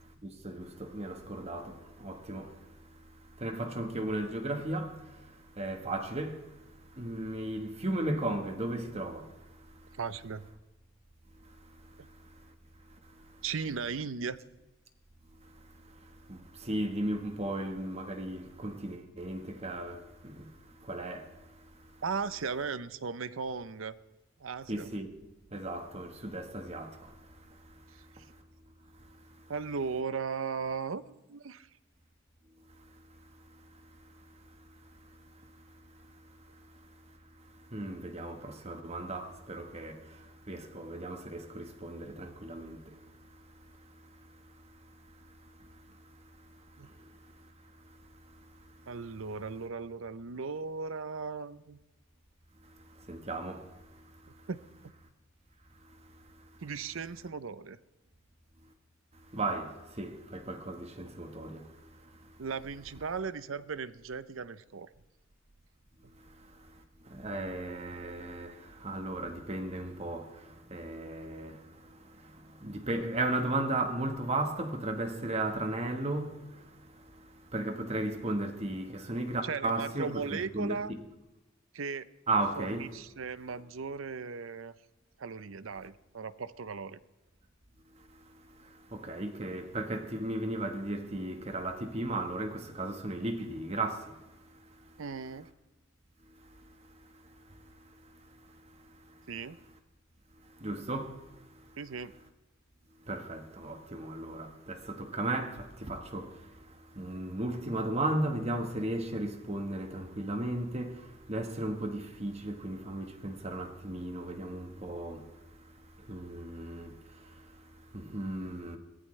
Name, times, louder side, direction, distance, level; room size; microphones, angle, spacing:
voice 1, 0.2-2.5 3.4-5.0 5.6-6.4 7.0-9.2 16.3-20.5 20.8-21.3 24.7-25.1 25.5-27.1 37.7-40.0 40.5-42.8 53.1-53.6 59.3-61.6 67.1-70.3 70.7-71.6 72.6-76.4 77.5-81.0 82.3-82.9 88.9-94.1 100.6-101.1 103.1-106.3 106.9-111.0 111.3-115.2 116.1-116.9 117.9-118.8, right 2 dB, 30° right, 1.3 m, -35 dB
voice 2, 9.9-10.4 12.0-12.1 13.4-14.4 22.0-23.9 24.4-24.9 29.5-31.7 46.8-46.9 48.9-51.8 54.5-54.6 56.6-57.8 62.4-64.9 79.4-80.9 81.7-82.1 82.6-84.7 85.2-87.0 95.0-95.5 99.3-99.6 101.8-102.1, right 5 dB, 80° right, 0.7 m, -37 dB
23.0 x 16.0 x 3.2 m
head